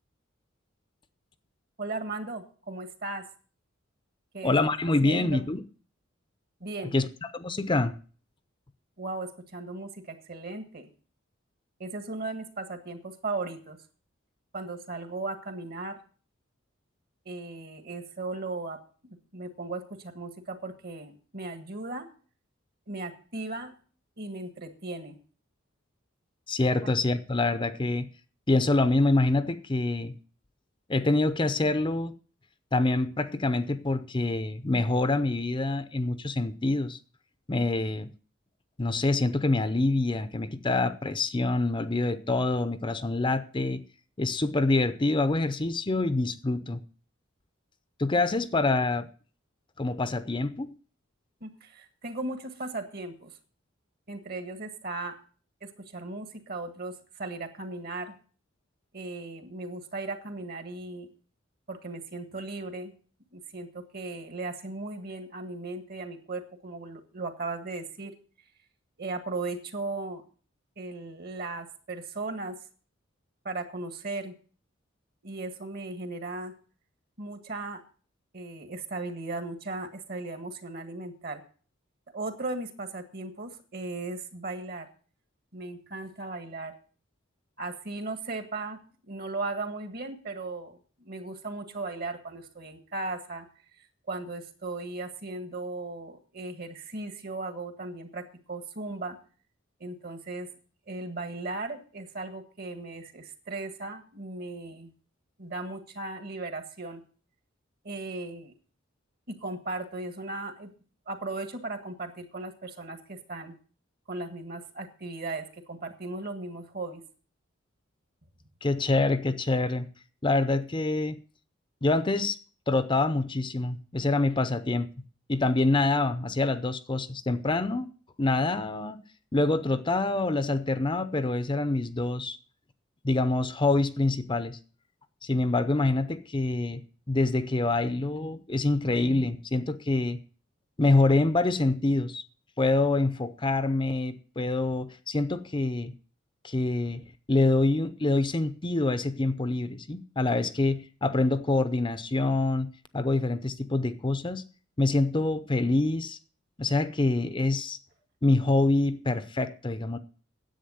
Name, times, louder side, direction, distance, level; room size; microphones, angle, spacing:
voice 1, 1.8-3.3 4.3-4.5 5.0-5.4 6.6-6.9 9.0-10.9 11.8-13.8 14.5-16.0 17.2-18.8 19.3-22.1 22.9-23.7 24.2-25.2 26.8-26.9 51.4-53.3 54.1-55.2 55.6-58.1 58.9-61.1 61.7-62.9 63.3-68.1 69.0-70.2 70.8-72.5 73.4-74.4 75.2-76.5 77.2-77.8 78.3-81.4 82.1-84.9 85.5-86.7 87.6-88.8 89.1-93.5 94.1-99.2 99.8-100.5 100.9-104.9 105.4-107.0 107.8-108.5 109.3-110.7 111.1-113.5 114.1-117.0, right 2 dB, 50° right, 1.7 m, -37 dB
voice 2, 4.4-5.6 6.9-7.1 7.3-8.0 26.5-28.1 28.5-30.1 30.9-32.1 32.7-37.0 37.5-38.1 38.8-43.8 44.2-46.8 48.0-49.1 49.8-50.7 118.6-119.9 120.2-121.2 121.8-122.4 122.7-124.9 125.3-127.9 128.2-129.0 129.3-132.4 133.0-134.6 135.2-136.8 137.1-140.2 140.8-142.2 142.6-145.9 146.4-152.7 152.9-154.4 154.8-156.2 156.6-157.8 158.2-160.0, left 2 dB, 25° left, 0.6 m, -26 dB
10.5 x 8.1 x 7.9 m
head